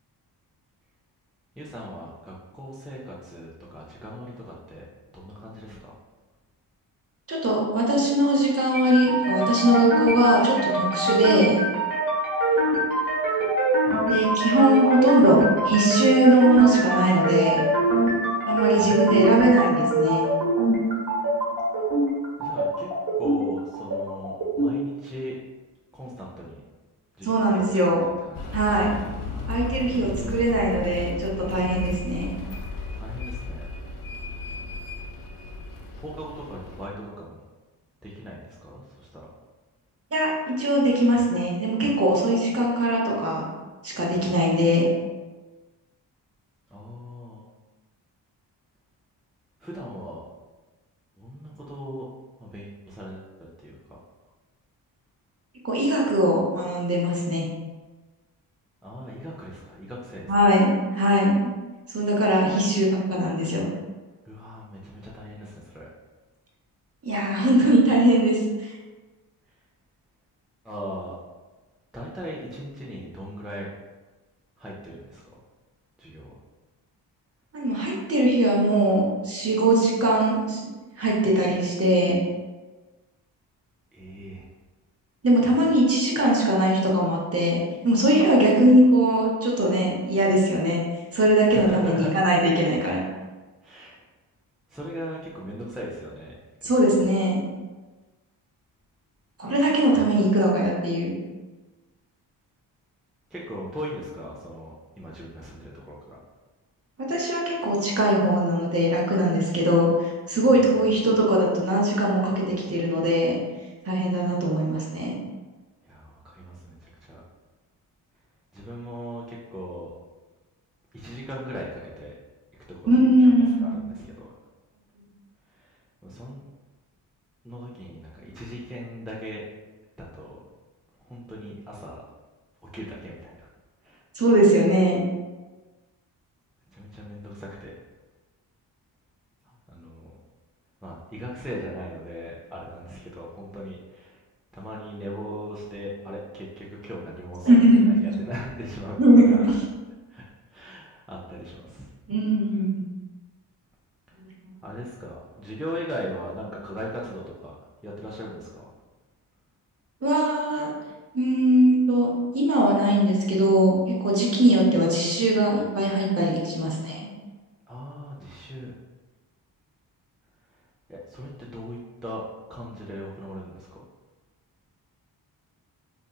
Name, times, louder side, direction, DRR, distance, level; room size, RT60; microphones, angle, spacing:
voice 1, 1.6-4.9 5.1-5.9 13.8-14.0 18.7-19.4 22.4-22.9 23.2-25.4 25.9-26.6 27.2-28.6 29.9-30.3 33.0-33.7 36.0-37.4 38.0-39.3 46.7-47.5 49.6-50.3 51.2-52.1 52.4-53.3 53.6-54.0 58.8-60.3 64.2-65.9 70.6-71.1 71.9-73.7 74.6-75.2 76.0-76.3 83.9-84.5 91.5-92.1 93.6-94.0 94.7-97.1 103.3-106.2 110.4-110.5 115.8-117.2 118.5-119.9 120.9-122.1 122.7-123.3 123.6-124.3 125.5-126.4 127.4-129.4 130.0-130.4 131.0-132.0 132.7-133.5 133.8-134.0 136.7-137.7 139.7-140.1 140.8-144.2 144.5-149.6 150.1-150.2 150.5-151.9 154.6-157.6 157.8-158.7 167.7-168.7 170.9-173.8, equal, ahead, -5 dB, 0.5 m, -38 dB
voice 2, 7.3-11.6 14.1-17.6 18.5-20.3 27.2-28.0 28.5-28.9 29.5-32.3 40.1-43.4 43.8-44.8 55.6-57.5 60.3-61.5 61.9-63.7 67.0-68.7 77.5-80.7 81.0-82.2 85.2-90.8 91.1-93.0 96.6-97.4 99.4-101.1 107.0-113.4 113.8-115.1 122.9-123.7 134.1-135.0 147.4-147.9 149.0-149.5 152.1-152.8 160.0-160.7 161.1-167.1, right 1 dB, 30° right, -3 dB, 0.9 m, -21 dB
sound 1, 8.7-24.7, right 1 dB, 45° right, 1.2 m, -24 dB
sound 2, 28.3-36.8, left 3 dB, 45° left, 0.6 m, -34 dB
2.6 x 2.5 x 2.3 m, 1.2 s
supercardioid pair, 45°, 49 cm